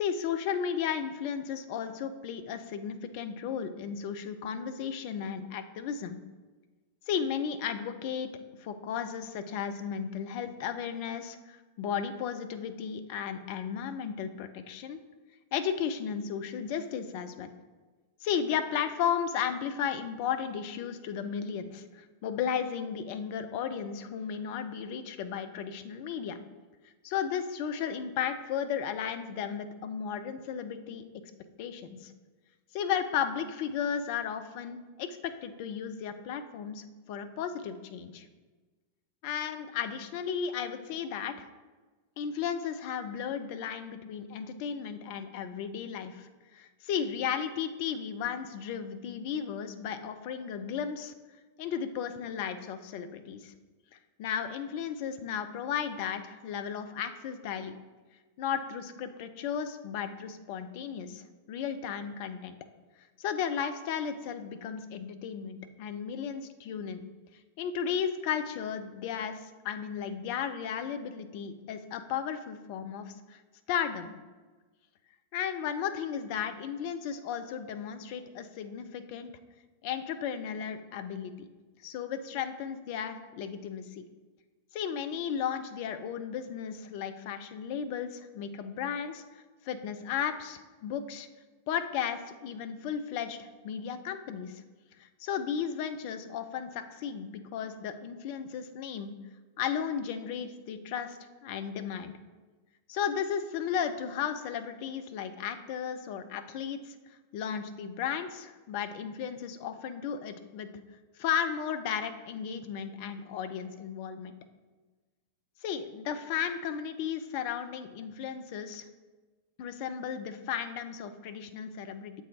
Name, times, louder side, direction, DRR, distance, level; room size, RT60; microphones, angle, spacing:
voice 1, 0.0-6.2 7.1-8.3 8.6-15.0 15.5-17.5 18.2-26.4 27.0-31.0 31.6-32.1 32.7-38.3 39.2-41.5 42.2-51.1 51.6-53.5 54.2-57.8 58.4-62.6 63.2-67.0 67.6-73.4 73.7-74.2 75.3-79.3 79.8-81.5 81.8-84.1 84.7-91.3 91.7-94.6 95.0-99.1 99.6-102.1 102.9-106.9 107.3-110.7 111.2-114.3 115.6-118.9 119.6-122.2, left 8 dB, 45° left, 9 dB, 0.5 m, -34 dB
7.3 x 4.1 x 3.7 m, 1.3 s
figure-of-eight pair, 90°, 0 cm